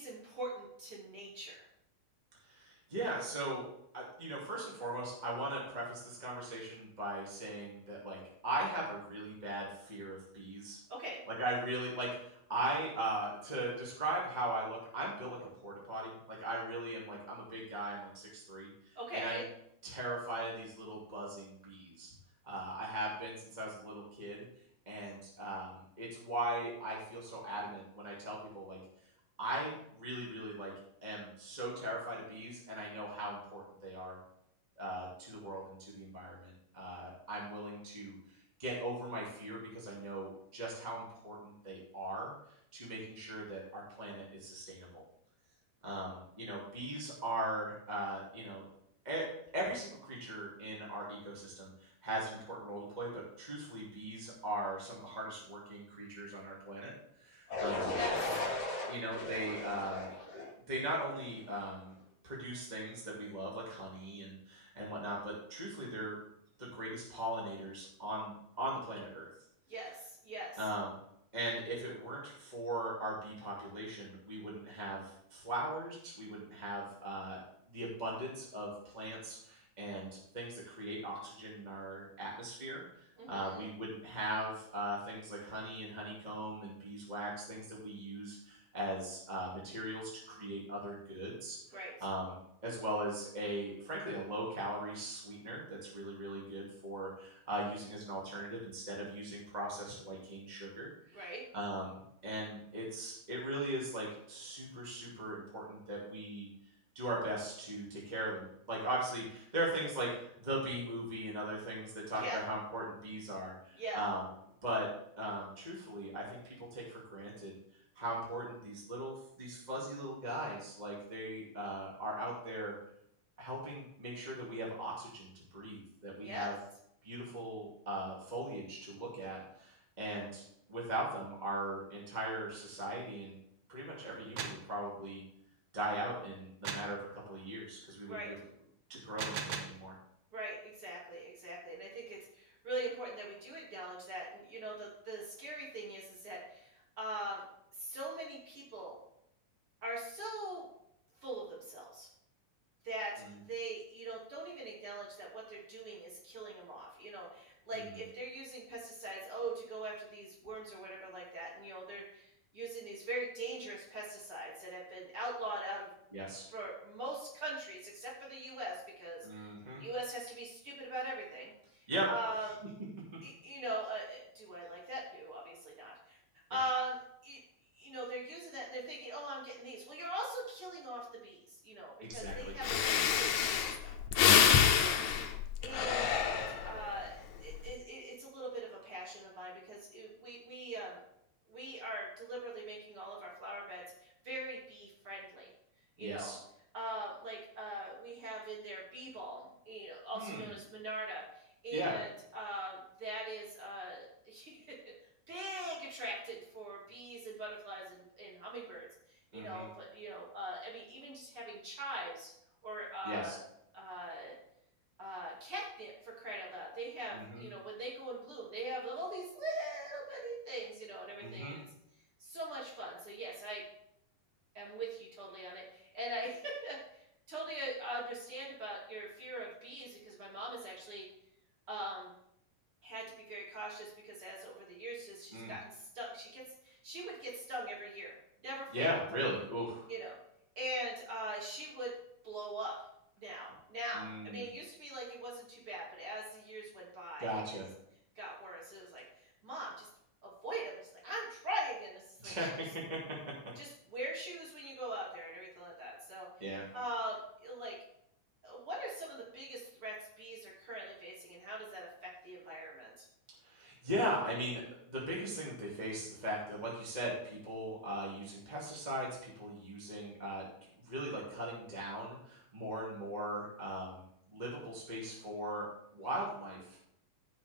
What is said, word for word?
important to nature? Yeah, so, uh, you know, first and foremost, I want to preface this conversation by saying that, like, I have a really bad fear of bees. Okay. Like, I really, like, I, uh, to describe how I look, I'm built like a porta potty. Like, I really am, like, I'm a big guy, I'm like six three, and I'm Okay. terrified of these little buzzing bees. Uh, I have been since I was a little kid, and um, it's why I feel so adamant when I tell people, like, I really, really like am so terrified of bees, and I know how important they are uh, to the world and to the environment. Uh, I'm willing to get over my fear because I know just how important they are to making sure that our planet is sustainable. Um, you know, bees are, uh, you know, e- every single creature in our ecosystem has an important role to play, but truthfully, bees are some of the hardest working creatures on our planet. Um, you know, they uh, they not only um, produce things that we love, like honey and and whatnot, but truthfully, they're the greatest pollinators on on the planet Earth. Yes, yes. Um, and if it weren't for our bee population, we wouldn't have flowers, we wouldn't have uh, the abundance of plants and things that create oxygen in our atmosphere. Uh, we Mhm. wouldn't have uh, things like honey and honeycomb and beeswax, things that we use as uh, materials to create other goods, Right. um, as well as a, frankly, a low calorie sweetener that's really, really good for uh, using as an alternative instead of using processed white cane sugar. Right. Um, and it's it really is like super super important that we do our best to take care of them. Like, obviously there are things like the Bee Movie and other things that talk Yeah. about how important bees are. Yeah. Um, but um, truthfully, I think people take for granted how important these little these fuzzy little guys, like, they uh, are out there helping make sure that we have oxygen to breathe, that we have Yes. beautiful uh, foliage to look at, and without them, our entire society and pretty much every human would probably die out in the matter of a couple of years because we wouldn't be Right. able to grow anything anymore. Right, exactly, exactly. And I think it's really important that we do acknowledge that. And, you know, the the scary thing is is that um, so many people are so full of themselves that Mm, they, you know, don't even acknowledge that what they're doing is killing them off. You know, like if mm, they're using pesticides, oh, to go after these worms or whatever like that, and you know, they're using these very dangerous pesticides that have been outlawed out of yes. for most countries except for the U S because hmm U S has to be stupid about everything. Yep. Um, y- you know, uh, do I like that? No, obviously not. Um, you, you know, they're using that and they're thinking, oh, I'm getting these. Well, you're also killing off the bees, you know, because they Exactly. have a reproductive system. And uh, it, it, it's a little bit of a passion of mine because it, we we um, we are deliberately making all of our flower beds very bee friendly. You know, Yes. uh, like uh, we have in there bee balm, you know, also known Hmm. as Monarda, Yeah. and um, that is uh, big attractant for bees and butterflies and, and hummingbirds. You know, hmm but you know, uh, I mean, even just having chives or uh, Yes. uh, uh, catnip for crying out loud. They have, you hmm know, when they go in bloom, they have all these little bitty things, you know, and everything, and hmm it's so much fun. So yes, I am with you totally on it, and I totally uh, understand about your fear of bees because my mom has actually um, had to be very cautious because as over the years, just she's Mm. gotten stung. She gets she would get stung every year, never Yeah. failed, Really. Oof. you know, and uh, she would blow up now. Now, I mean, Mm. it used to be like it wasn't too bad, but as the years went by, it Gotcha. just got worse. It was like, Mom, just avoid it. It's like, I'm trying. And it's like, just just wear shoes when you go out there and everything like that. So, Yeah. um, like, uh, what are some of the biggest threats bees are currently facing, and how does that affect the environment? Yeah, I mean, the biggest thing that they face is the fact that, like you said, people uh, using pesticides, people using uh, really like cutting down more and more um, livable space for wildlife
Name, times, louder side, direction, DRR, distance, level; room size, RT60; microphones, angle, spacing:
voice 1, 0.0-1.6 10.9-11.2 18.9-19.4 57.9-58.1 69.7-70.6 83.2-83.6 91.7-91.9 101.1-101.4 112.1-112.4 113.7-114.0 126.2-126.5 138.0-138.3 140.3-147.4 147.7-149.0 149.8-150.7 151.2-152.1 152.8-165.9 166.5-172.5 173.2-176.2 176.5-177.4 177.7-183.3 183.8-183.9 184.7-185.0 185.6-191.0 191.5-195.5 196.0-196.4 196.7-204.9 205.3-212.3 212.6-213.4 213.7-214.4 215.0-221.6 222.2-223.6 224.5-231.1 231.7-232.1 232.8-238.1 238.4-238.9 239.9-240.2 240.6-241.9 242.2-242.7 243.2-247.6 248.1-249.9 250.2-252.5 253.6-256.5 256.7-257.8 258.4-263.1, right 1 dB, 40° right, -4 dB, 3.1 m, -42 dB
voice 2, 2.4-3.7 3.9-10.8 11.3-19.4 19.8-22.1 22.4-24.5 24.9-28.8 29.4-30.7 31.0-34.2 34.8-38.1 38.6-42.3 42.7-45.0 45.8-48.7 49.0-56.9 57.2-58.0 58.9-62.0 62.2-66.2 66.6-69.3 70.6-70.9 71.3-77.4 77.7-91.6 92.0-101.2 101.5-106.5 106.9-114.3 114.6-117.6 118.0-122.8 123.4-126.6 127.0-133.4 133.7-135.2 135.7-138.4 138.9-139.9 157.7-158.0 166.1-166.5 169.2-169.8 171.9-172.1 173.1-173.2 182.0-182.5 196.0-196.4 200.1-200.5 201.7-202.0 209.3-209.6 213.0-213.4 217.1-217.4 221.2-221.6 235.3-235.5 238.7-239.9 243.9-244.4 247.2-247.7 252.2-253.5 256.4-256.7 263.4-270.5 270.8-276.8, right 1 dB, 15° right, -4 dB, 2.1 m, -39 dB
sound 1, 57.5-61.4, left 2 dB, 50° left, 3.6 m, -37 dB
sound 2, 134.1-134.7 136.6-137.0 138.9-139.8, right 6 dB, 70° right, 1.4 m, -39 dB
Breathing, 182.3-182.4 182.6-186.9 187.3-187.7, left 8 dB, 70° left, 2.0 m, -28 dB
14.5 x 6.4 x 3.5 m, 0.73 s
omnidirectional pair, 3.9 m